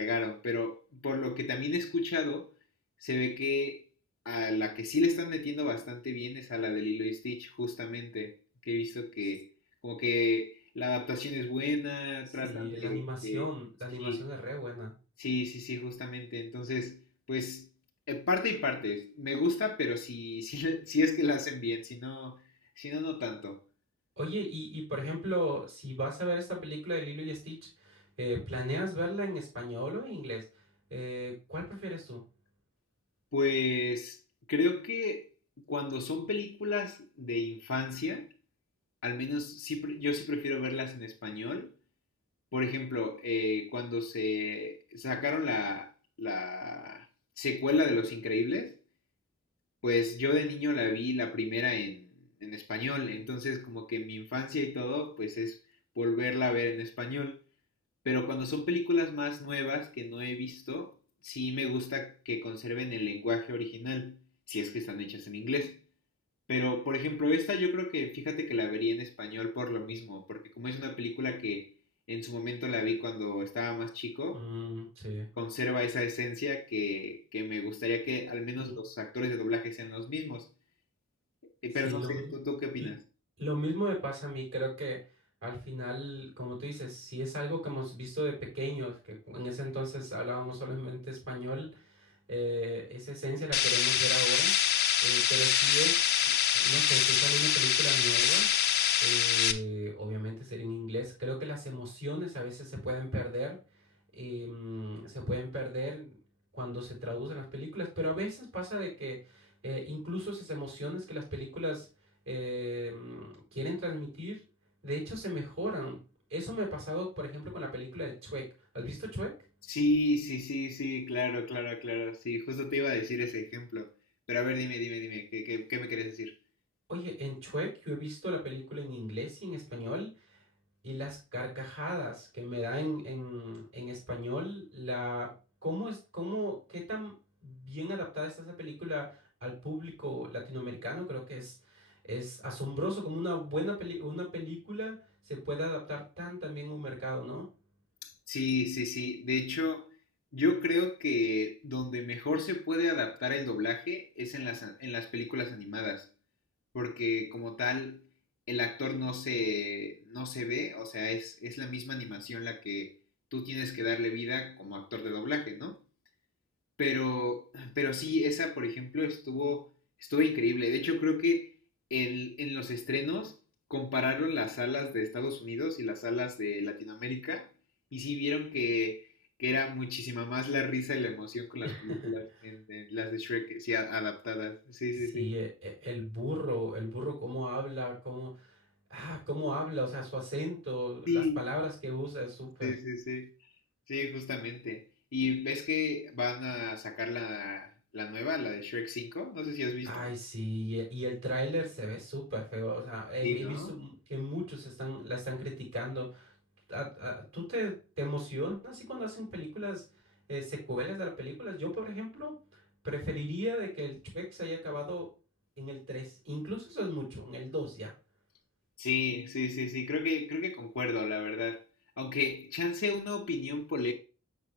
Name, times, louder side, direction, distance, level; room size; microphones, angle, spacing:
voice 1, 0.0-2.5 3.0-3.8 4.2-8.3 8.6-9.5 9.8-13.5 14.0-14.2 15.2-17.7 18.1-22.4 22.8-23.6 33.3-34.2 34.5-35.3 35.7-38.3 39.0-41.7 42.5-45.9 46.2-47.1 47.4-48.7 49.8-52.1 52.4-55.6 56.0-57.4 58.0-60.9 61.2-65.8 66.5-71.7 72.1-74.4 75.4-80.5 81.6-83.0 119.7-123.9 124.3-126.3 148.0-149.9 150.3-156.1 156.7-158.1 158.5-162.9 163.3-165.8 166.8-169.7 170.0-171.5 171.9-173.3 173.7-177.5 177.9-179.1 179.4-185.3 191.1-191.5 192.6-193.3 193.9-194.8 195.1-200.1 203.2-203.7 218.8-221.6 222.0-223.9, left 3 dB, 80° left, 0.8 m, -32 dB
voice 2, 12.4-14.9 24.2-30.4 30.9-32.2 74.3-75.3 78.6-78.8 81.8-82.3 82.8-82.9 83.4-85.0 85.4-94.5 95.0-96.2 96.5-98.5 99.0-103.6 104.1-106.2 106.5-111.9 112.2-114.4 114.8-116.0 116.3-118.5 118.7-119.3 126.9-130.4 130.8-135.3 135.6-137.1 137.4-144.9 145.2-147.5 181.6-182.1 185.1-188.5 188.9-192.7 199.8-206.3 206.7-209.8 210.3-215.1 215.6-217.9, equal, 75° right, 4.5 m, -36 dB
sound 1, 93.5-99.5, left 10 dB, 50° left, 0.6 m, -25 dB
6.9 x 6.5 x 2.9 m
head